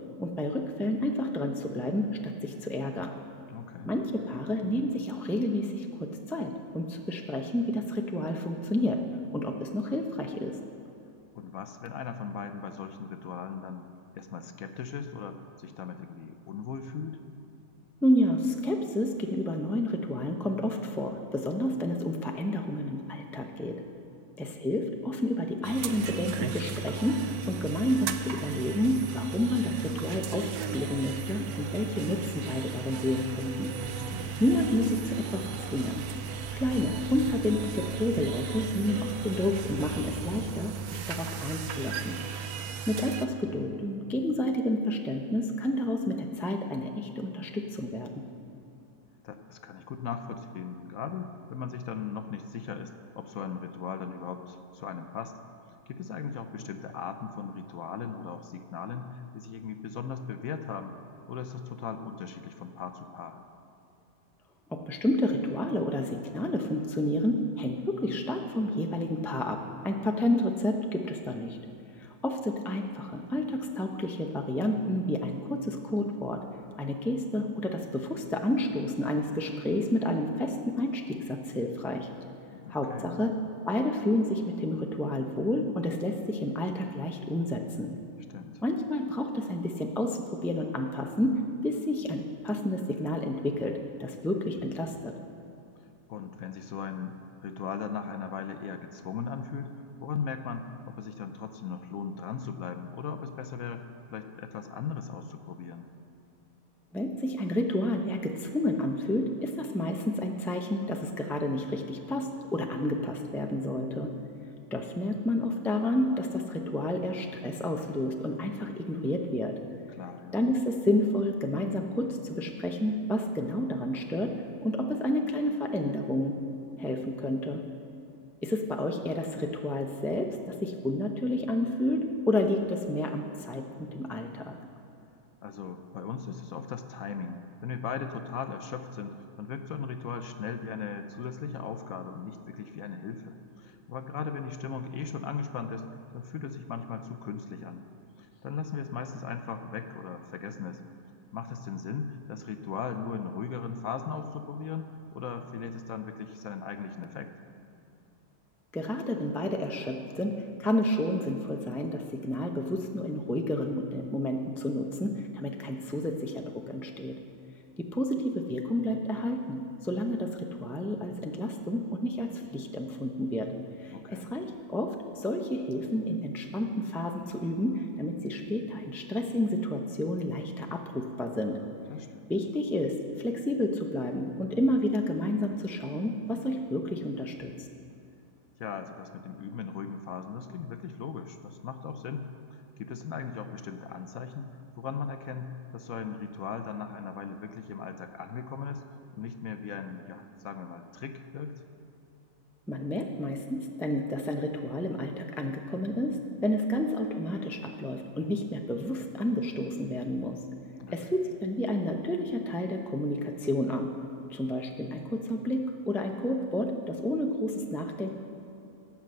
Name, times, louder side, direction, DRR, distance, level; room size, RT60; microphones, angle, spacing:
voice 1, 0.2-3.1 3.8-9.0 9.3-10.5 18.0-23.8 24.4-33.7 34.4-35.4 35.7-36.0 36.5-42.2 42.9-48.2 64.7-71.6 72.0-82.1 82.7-83.3 83.6-87.9 88.6-95.1 106.9-114.1 114.7-119.5 120.3-124.3 124.6-126.4 126.8-127.6 128.4-134.5 158.7-160.3 160.6-167.2 167.8-173.5 173.8-181.6 182.3-187.5 202.7-210.4 210.9-213.9 214.3-218.1, left 1 dB, ahead, 3 dB, 0.4 m, -30 dB
voice 2, 3.5-3.9 11.3-13.9 14.1-17.2 33.9-34.4 49.2-55.3 55.9-61.0 61.3-63.4 82.5-83.3 88.3-88.6 96.1-97.2 97.4-99.7 100.0-103.8 104.1-105.9 119.9-120.4 135.4-145.9 146.1-147.8 148.2-150.8 151.3-157.3 173.9-174.3 181.9-182.3 188.6-192.3 192.8-194.5 194.8-198.8 199.1-201.5 210.8-211.0, left 7 dB, 70° left, 8 dB, 1.1 m, -38 dB
sound 1, 25.6-43.3, right 7 dB, 85° right, 1.1 m, -36 dB
16.5 x 5.9 x 7.7 m, 2.6 s
omnidirectional pair, 1.6 m